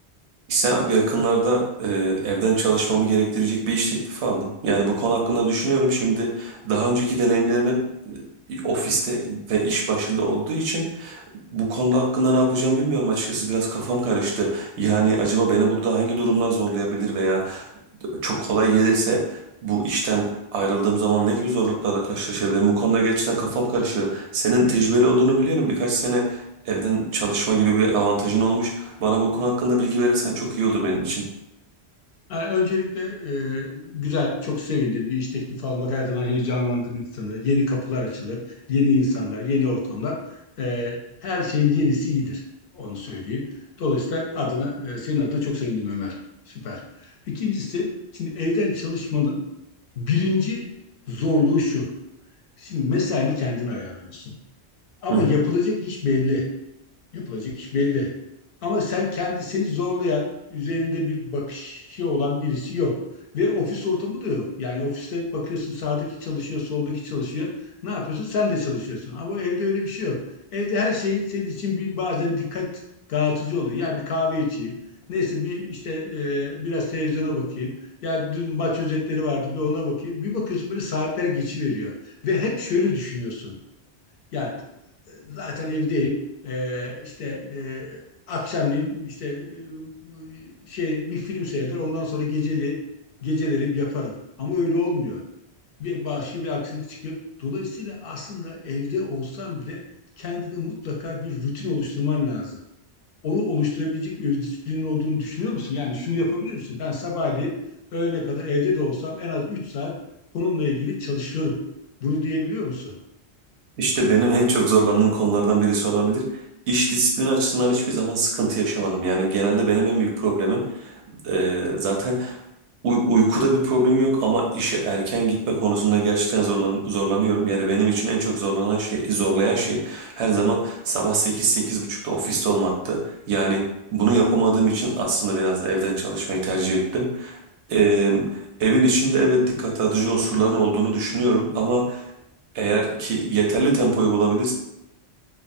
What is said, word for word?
Sen yakınlarda e, evden çalışmamı gerektirecek bir iş teklifi aldım. Yani bu konu hakkında düşünüyorum. Şimdi daha önceki deneyimlerim hep ofiste ve iş başında olduğu için bu konu hakkında ne yapacağımı bilmiyorum açıkçası. Biraz kafam karıştı. Yani acaba beni burada hangi durumlar zorlayabilir veya çok kolay gelirse bu işten ayrıldığım zaman ne gibi zorluklarla karşılaşabilirim? Bu konuda gerçekten kafam karışıyor. Senin tecrübeli olduğunu biliyorum. Birkaç sene evden çalışma gibi bir avantajın olmuş. Bana bu konu hakkında bilgi verirsen çok iyi olur benim için. Yani öncelikle e, güzel, çok sevindim. Bir iş teklifi almak her zaman heyecanlandırır insanı. Yeni kapılar açılır, yeni insanlar, yeni ortamlar. E, Her şeyin yenisi iyidir, onu söyleyeyim. Dolayısıyla adına, e, senin adına çok sevindim Ömer. Süper. İkincisi, şimdi evden çalışmanın birinci zorluğu şu. Şimdi mesaini kendin ayarlıyorsun. Hı Ama hı. yapılacak iş belli. Yapılacak iş belli. Ama sen kendisini zorlayan, üzerinde bir bakışı olan birisi yok. Ve ofis ortamı da yok. Yani ofiste bakıyorsun sağdaki çalışıyor, soldaki çalışıyor. Ne yapıyorsun? Sen de çalışıyorsun. Ama evde öyle bir şey yok. Evde her şey senin için bir bazen dikkat dağıtıcı oluyor. Yani bir kahve içeyim. Neyse bir işte e, biraz televizyona bakayım. Yani dün maç özetleri vardı bir ona bakayım. Bir bakıyorsun böyle saatler geçiveriyor. Ve hep şöyle düşünüyorsun. Yani zaten evdeyim. Ee, işte e, akşamleyin işte e, şey bir film seyreder. Ondan sonra geceli gecelerim yaparım. Ama öyle olmuyor. Bir başka bir aksilik çıkıyor. Dolayısıyla aslında evde olsam bile kendine mutlaka bir rutin oluşturman lazım. Onu oluşturabilecek bir disiplinin olduğunu düşünüyor musun? Yani şunu yapabilir misin? Ben sabahleyin öğlene kadar evde de olsam en az üç saat bununla ilgili çalışıyorum. Bunu diyebiliyor musun? İşte benim en çok zorlandığım konulardan birisi olabilir. İş disiplini açısından hiçbir zaman sıkıntı yaşamadım. Yani genelde benim en büyük problemim e, zaten uy- uykuda bir problem yok ama işe erken gitme konusunda gerçekten zorlan- zorlanıyorum. Yani benim için en çok zorlanan şey, zorlayan şey her zaman sabah sekiz sekiz buçukta ofiste olmaktı. Yani bunu yapamadığım için aslında biraz da evden çalışmayı tercih ettim. E, Evin içinde evet dikkat dağıtıcı unsurların olduğunu düşünüyorum ama eğer ki yeterli tempoyu bulabiliriz,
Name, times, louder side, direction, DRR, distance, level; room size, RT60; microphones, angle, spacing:
voice 1, 0.5-8.2 8.5-11.2 11.5-17.7 18.2-31.2 55.1-55.2 113.8-121.0 121.2-122.4 122.8-133.0 133.3-137.4 137.7-142.0 142.5-144.5, right 3 dB, 85° right, -1 dB, 0.9 m, -22 dB
voice 2, 32.3-40.2 40.6-42.4 42.7-43.5 43.8-46.1 46.5-49.4 50.0-50.7 51.1-51.9 52.6-54.3 55.0-56.5 57.1-58.2 58.6-63.0 63.3-70.2 70.5-72.7 73.1-74.7 75.1-77.7 78.0-83.5 84.3-84.7 85.1-86.1 86.4-88.0 88.3-92.7 93.2-94.1 94.4-95.2 95.8-99.8 100.2-102.6 103.2-107.6 107.9-109.9 110.3-111.6 112.0-112.9, left 3 dB, 65° left, -1 dB, 0.7 m, -26 dB
2.5 x 2.3 x 2.5 m, 0.85 s
omnidirectional pair, 1.1 m